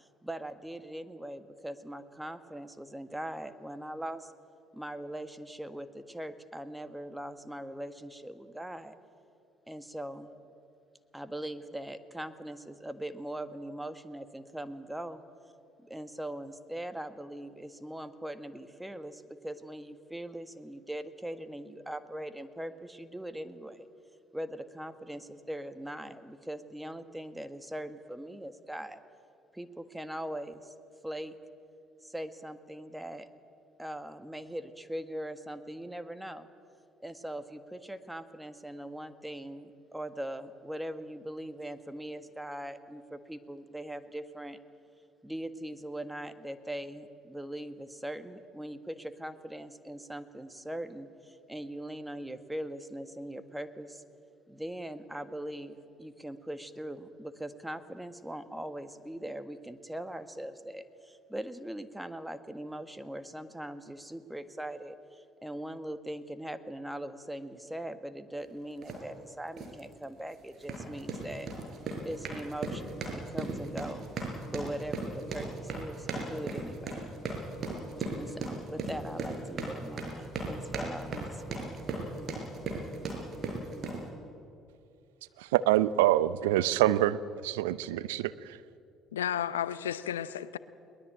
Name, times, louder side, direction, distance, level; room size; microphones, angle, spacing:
voice 1, 0.0-4.3 4.7-8.9 9.7-10.3 11.1-15.2 15.8-23.9 24.3-29.0 29.5-30.7 31.0-31.3 32.0-33.3 33.8-36.5 37.0-44.6 45.2-54.0 54.5-71.5 72.0-74.1 74.5-77.1 78.2-81.6, right 1 dB, 5° right, 1.7 m, -41 dB
sound 1, 68.8-69.0 69.6-69.8 70.5-84.1, right 3 dB, 55° right, 5.4 m, -37 dB
voice 2, 85.4-88.6, right 14 dB, 80° right, 0.6 m, -26 dB
voice 3, 89.1-90.6, left 10 dB, 90° left, 0.6 m, -32 dB
21.5 x 19.5 x 8.9 m
hypercardioid pair, 55°, 0 cm